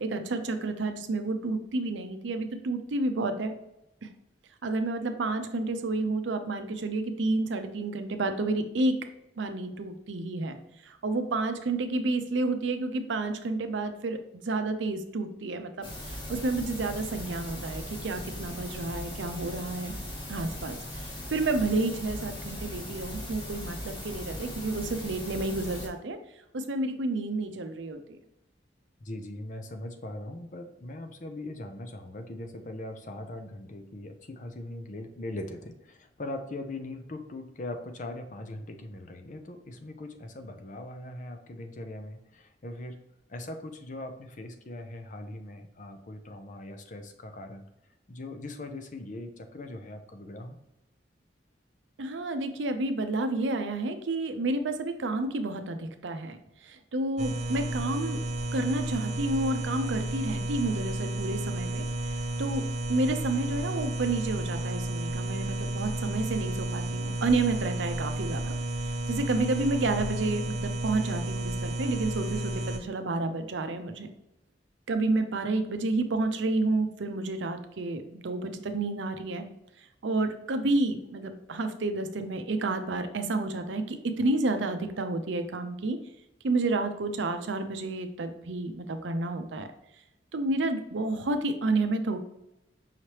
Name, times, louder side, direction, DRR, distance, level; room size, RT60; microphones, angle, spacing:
voice 1, 0.0-3.5 4.0-4.1 4.6-8.9 9.4-14.2 14.4-19.9 20.3-26.2 26.5-28.2 52.0-58.2 58.5-61.8 62.4-62.6 62.9-68.6 69.1-74.1 74.9-79.5 80.0-86.0 86.4-89.7 90.3-92.2, right 2 dB, 80° right, 8 dB, 0.6 m, -30 dB
sound 1, 15.8-25.9, left 1 dB, 25° left, 1.1 m, -39 dB
voice 2, 29.0-43.0 43.3-47.6 48.1-50.6, left 1 dB, 45° left, 6 dB, 0.6 m, -40 dB
sound 2, 57.2-72.8, right 1 dB, 40° right, 0.5 m, -32 dB
5.7 x 3.2 x 2.9 m, 0.86 s
head